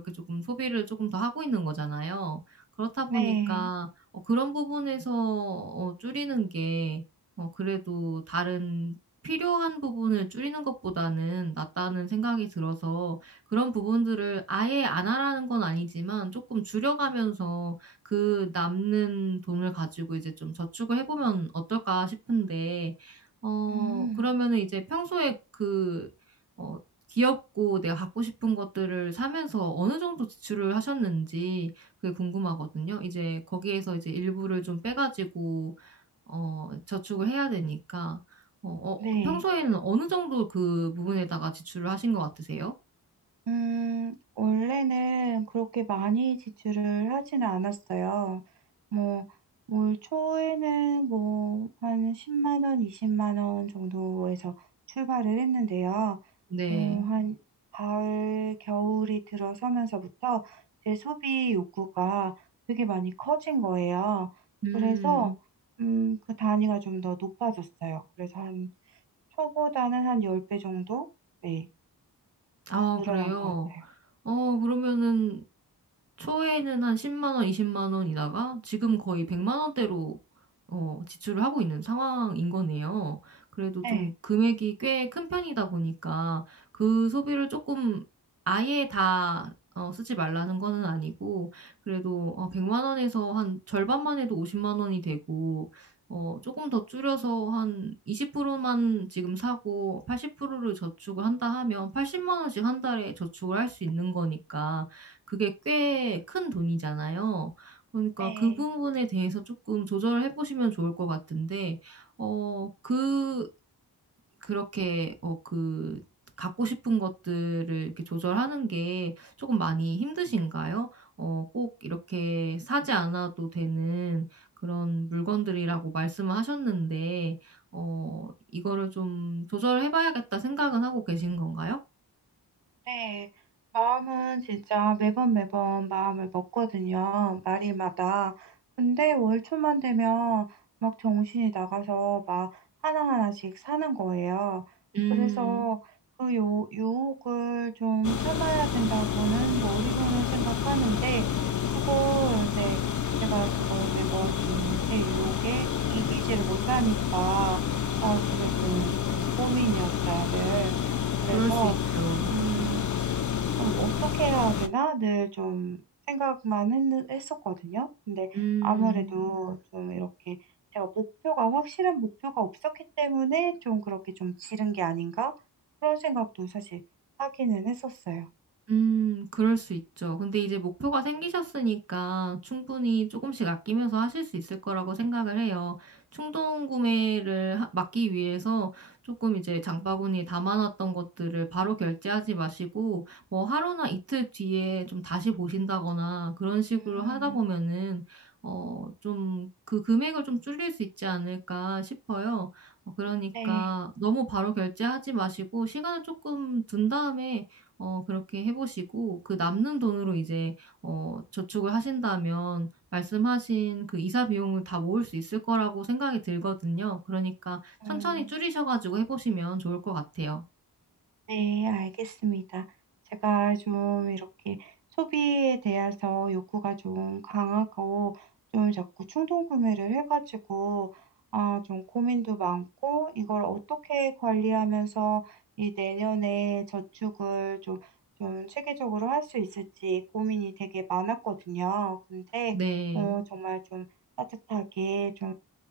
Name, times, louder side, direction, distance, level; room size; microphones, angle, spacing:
voice 1, 0.0-2.4 2.8-3.9 4.3-7.0 7.4-8.9 9.2-26.1 26.6-26.8 27.1-36.0 36.3-38.2 38.6-42.7 56.5-57.1 64.6-65.3 72.7-73.9 74.2-75.4 76.2-80.1 80.7-88.0 88.5-113.5 114.4-116.0 116.4-131.8 144.9-145.7 161.3-162.3 168.3-169.1 178.7-202.7 203.0-220.4 242.5-243.2, right 4 dB, 35° right, 0.6 m, -29 dB
voice 2, 3.1-3.7 23.7-24.3 39.0-39.4 43.5-46.4 46.6-48.4 48.9-49.2 49.7-54.5 55.0-56.2 56.7-57.4 57.7-60.6 60.9-62.3 62.7-64.3 64.7-65.3 65.8-68.7 69.4-71.1 71.4-71.7 73.0-73.8 83.8-84.1 108.2-108.5 132.9-133.3 133.7-140.5 140.8-144.6 145.1-145.8 146.2-151.4 151.9-152.8 153.2-157.7 158.0-161.0 161.2-161.7 162.3-163.1 163.6-165.8 166.1-168.3 168.6-170.4 170.7-172.7 173.0-175.3 175.8-176.8 177.2-178.3 196.8-197.4 203.3-203.7 217.8-218.3 221.3-222.6 223.2-228.3 228.5-230.9 231.3-237.8 238.2-242.5 242.9-243.9 244.5-245.3, right 6 dB, 80° right, 0.5 m, -29 dB
sound 1, 148.0-164.7, left 9 dB, 50° left, 0.4 m, -28 dB
3.5 x 2.3 x 3.2 m
wide cardioid pair, 55°, 40 cm